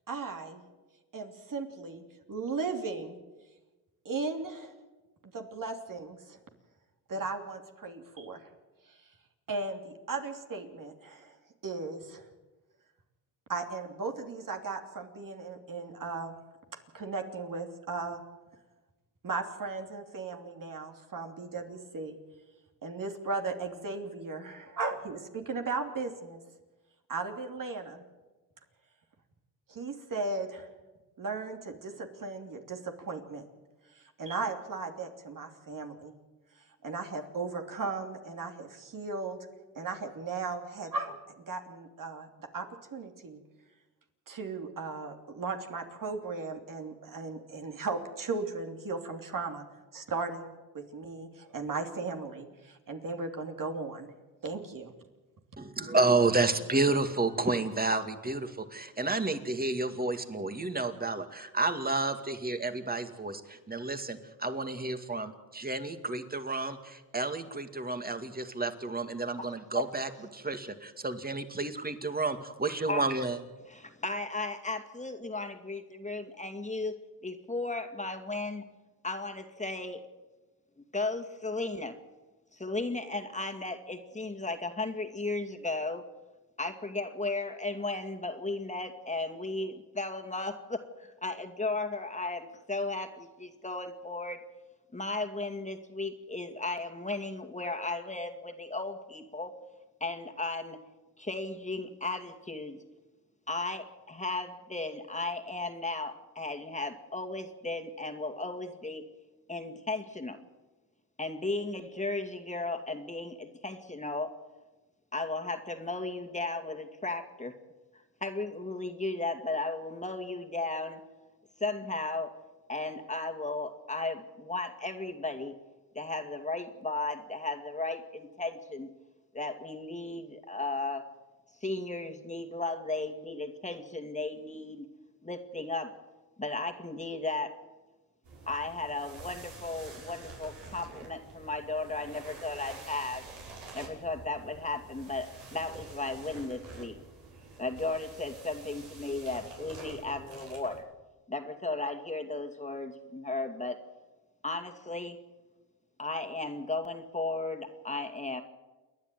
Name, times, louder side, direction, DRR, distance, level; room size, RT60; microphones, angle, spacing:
voice 1, 0.1-0.6 1.1-2.0 2.3-3.2 4.0-4.7 5.3-6.4 7.1-8.4 8.9-9.0 9.5-11.4 11.6-12.2 13.5-16.4 16.9-18.2 19.2-22.2 22.8-26.4 27.1-28.0 29.7-30.7 31.2-33.4 33.9-36.1 36.8-39.4 39.7-41.2 41.5-42.3 42.5-42.7 42.9-43.4 44.3-49.6 49.9-54.1 54.4-54.9, right 3 dB, 55° right, 4 dB, 3.0 m, -36 dB
voice 2, 55.6-73.4, right 3 dB, 25° right, 9 dB, 2.3 m, -31 dB
voice 3, 73.7-78.6 79.0-80.0 80.9-82.0 82.5-86.1 86.6-94.4 94.9-99.6 100.0-100.8 101.2-102.8 103.5-109.0 109.5-110.4 111.2-114.3 115.1-117.5 118.2-121.0 121.6-122.3 122.7-125.5 125.9-128.9 129.3-131.0 131.6-134.9 135.2-135.9 136.4-137.6 138.5-143.2 143.7-147.0 147.6-150.9 151.3-153.8 154.4-155.2 156.0-158.4, left 2 dB, 20° left, 5 dB, 2.3 m, -35 dB
sound 1, 138.2-150.8, right 3 dB, 75° right, 6.6 m, -48 dB
28.5 x 10.5 x 9.4 m, 1.2 s
cardioid pair, 65°, 39 cm